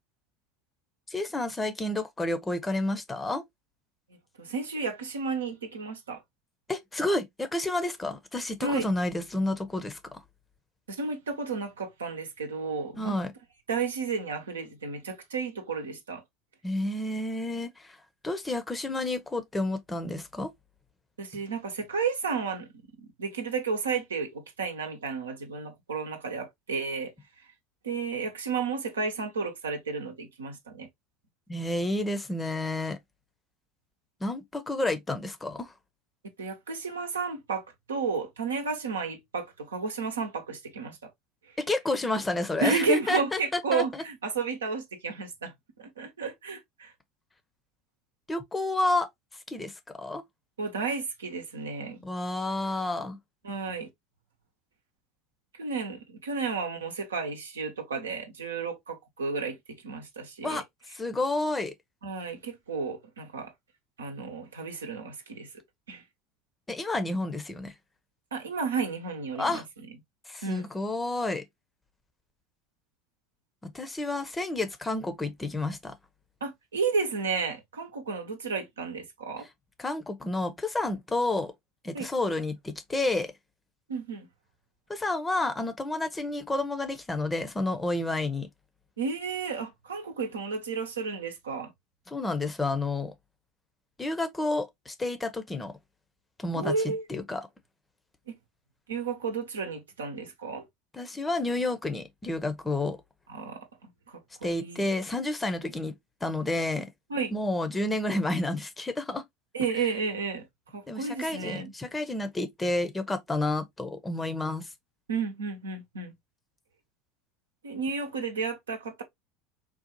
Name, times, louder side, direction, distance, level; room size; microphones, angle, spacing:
voice 1, 1.1-3.4 6.7-10.2 12.9-13.3 16.6-18.0 18.2-20.5 31.5-33.0 34.2-35.7 41.7-44.0 48.3-49.1 49.5-50.2 52.0-53.2 60.4-60.6 60.9-61.7 66.7-67.7 69.3-69.7 70.3-71.4 73.6-75.9 79.8-81.5 81.8-83.3 84.9-88.5 92.1-93.1 94.0-95.7 96.4-97.4 100.9-103.0 104.4-105.9 106.2-106.9 107.3-109.2 110.9-114.7, left 2 dB, 15° left, 0.7 m, -30 dB
voice 2, 4.4-6.2 8.6-8.9 10.9-13.2 13.7-16.2 21.2-22.7 23.0-27.1 27.8-30.9 36.4-37.6 37.9-41.1 42.6-45.5 45.8-46.9 50.6-52.0 53.4-53.9 55.5-60.6 62.0-63.5 64.0-65.5 65.9-66.0 68.3-69.6 70.4-70.7 76.4-79.5 81.9-82.1 83.9-84.3 89.0-91.7 96.5-97.1 98.9-100.7 103.3-103.6 104.1-104.9 107.1-107.3 109.5-110.4 110.7-111.7 115.1-116.1 117.6-119.0, right 4 dB, 80° right, 0.8 m, -32 dB
3.9 x 2.3 x 2.9 m
figure-of-eight pair, 75°, 0 cm